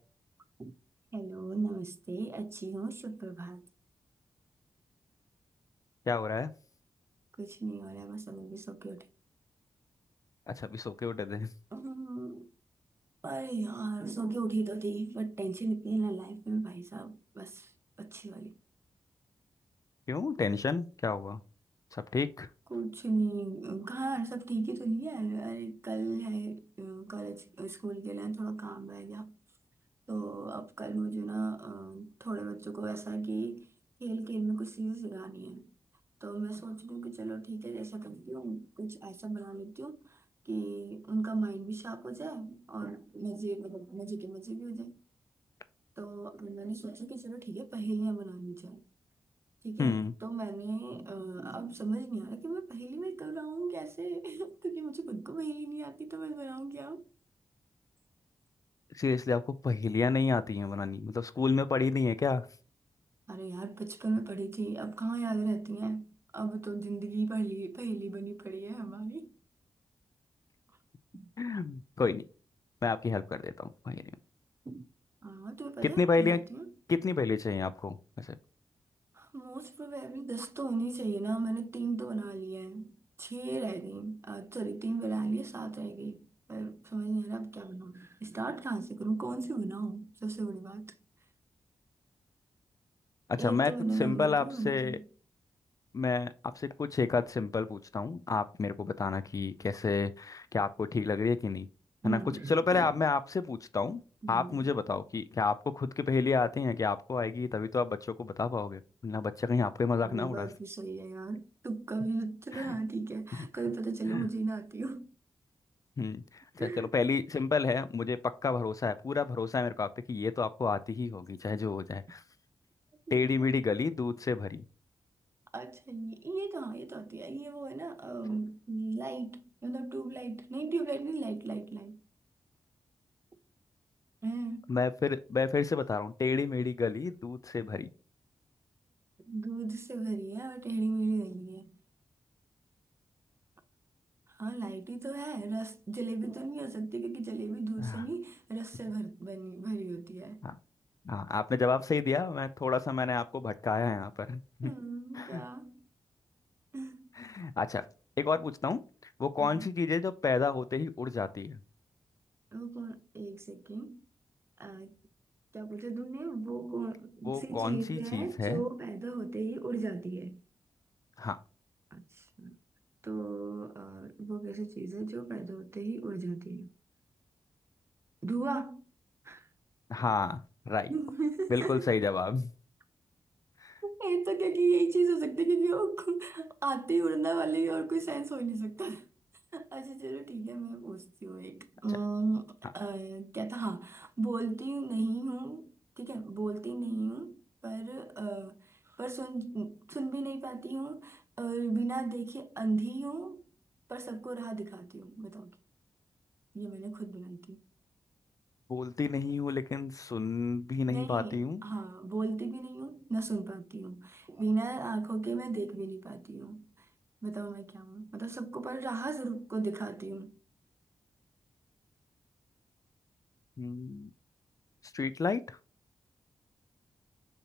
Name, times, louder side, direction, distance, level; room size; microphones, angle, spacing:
voice 1, 1.1-3.6 7.4-9.1 11.7-12.5 13.2-17.7 18.0-18.5 22.7-29.4 30.1-33.7 34.0-35.7 36.2-40.2 40.5-45.0 46.0-48.8 49.6-57.1 63.3-69.3 71.1-71.3 74.7-74.8 75.2-76.7 79.2-90.9 93.4-95.1 102.0-102.9 104.2-104.7 110.0-115.1 116.6-116.9 123.1-123.2 125.5-132.0 134.2-134.7 139.3-141.8 144.4-150.5 154.6-155.8 156.7-157.1 159.4-159.7 162.5-164.0 164.6-165.0 165.5-170.4 171.9-172.6 173.0-176.7 178.2-178.8 179.3-179.5 180.9-181.9 183.8-189.1 189.5-203.4 203.9-205.5 206.5-207.6 210.9-216.7 217.2-220.4, right 3 dB, 30° right, 0.4 m, -36 dB
voice 2, 6.1-6.5 10.5-11.5 20.1-21.4 21.9-22.5 49.8-50.1 58.9-62.5 71.4-72.2 72.8-74.0 75.8-76.4 76.9-78.4 93.3-93.7 94.0-95.0 95.9-101.7 102.0-102.2 102.5-104.0 104.3-110.5 112.5-112.8 113.3-113.4 114.1-114.2 116.0-122.2 123.1-124.6 134.7-137.9 147.8-148.0 150.4-150.6 151.1-154.7 155.1-155.4 157.2-157.8 158.2-158.8 159.2-161.6 167.3-168.7 171.2-171.4 179.9-180.9 181.5-182.5 183.6-183.8 208.7-211.6 223.6-224.1 224.9-225.6, left 4 dB, 40° left, 0.3 m, -31 dB
6.7 x 2.8 x 2.8 m
cardioid pair, 75°, 9 cm